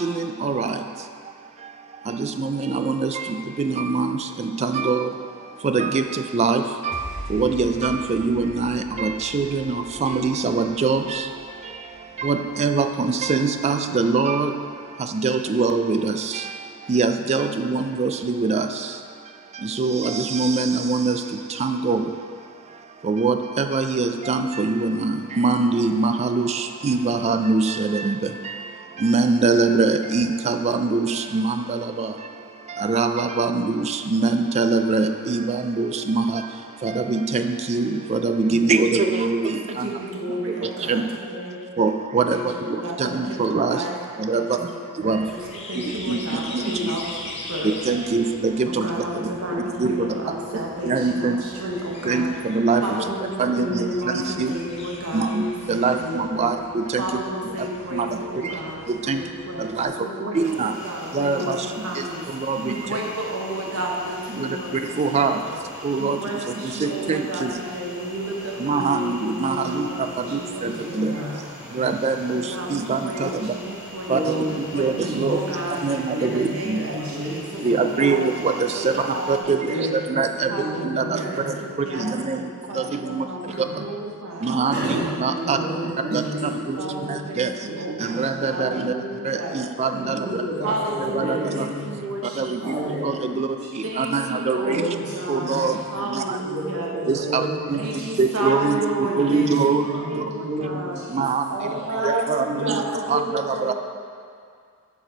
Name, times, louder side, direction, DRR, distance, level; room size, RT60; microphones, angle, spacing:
voice 1, 0.0-0.7 2.1-3.1 3.6-4.2 4.6-5.0 5.6-6.0 6.3-7.0 7.3-11.2 12.2-14.5 15.2-16.1 16.9-18.7 19.8-21.2 21.6-22.0 23.1-26.5 26.8-28.2 29.0-32.1 32.8-33.8 34.1-36.4 36.8-39.6 40.9-41.0 41.8-42.4 43.0-43.8 44.2-44.4 45.0-45.2 46.1-46.2 46.8-46.9 47.9-48.8 49.8-50.1 50.8-51.4 52.1-52.2 52.5-52.8 53.4-53.8 54.4-54.5 55.1-55.4 55.7-57.0 57.9-58.1 59.1-59.2 59.8-59.9 60.3-60.7 61.1-61.6 62.5-62.7 65.0-65.4 65.8-66.2 66.8-67.5 68.6-69.9 70.3-70.7 71.0-71.1 71.8-72.4 72.7-73.3 74.1-74.3 74.7-75.4 75.8-76.8 77.6-78.5 78.8-78.9 79.3-79.6 80.1-80.5 80.8-81.2 82.0-82.4 83.1-83.2 84.4-85.6 86.1-86.2 86.7-86.8 87.4-87.5 88.0-88.9 89.3-90.2 91.2-91.4 92.4-92.5 93.0-93.5 94.0-94.8 95.3-95.7 97.1-97.4 97.7-97.8 98.2-98.9 99.2-100.0 101.1-101.4 102.0-102.8 103.1-103.2 103.5-103.7, right 4 dB, 30° right, 8 dB, 0.3 m, -22 dB
sound 1, 6.9-13.4, equal, 50° left, 1.5 m, -42 dB
voice 2, 38.5-41.0 41.3-41.6 42.3-44.0 44.3-47.7 48.7-52.3 52.8-56.5 57.0-62.2 62.7-64.8 65.1-65.6 66.0-71.5 72.3-78.2 78.7-80.0 80.5-83.4 83.7-84.9 85.5-86.4 86.8-89.6 90.6-93.0 93.8-96.9 97.7-101.0 101.5-103.7, right 1 dB, 80° right, -1 dB, 1.0 m, -31 dB
sound 2, 45.0-59.9, left 2 dB, 30° left, 0.8 m, -41 dB
sound 3, 60.4-79.4, left 1 dB, 5° right, 1.5 m, -41 dB
voice 3, 70.8-72.2 72.6-72.7 74.1-74.5 74.9-76.5 76.8-78.0 79.6-80.0 80.4-82.2 83.4-83.7 84.7-87.2 87.6-88.6 88.9-89.0 89.8-92.2 92.6-93.5 94.6-96.1 96.4-98.2 99.0-101.2 101.6-102.1 102.5-102.8, right 1 dB, 55° right, -7 dB, 1.9 m, -31 dB
6.9 x 6.1 x 3.9 m, 2.2 s
head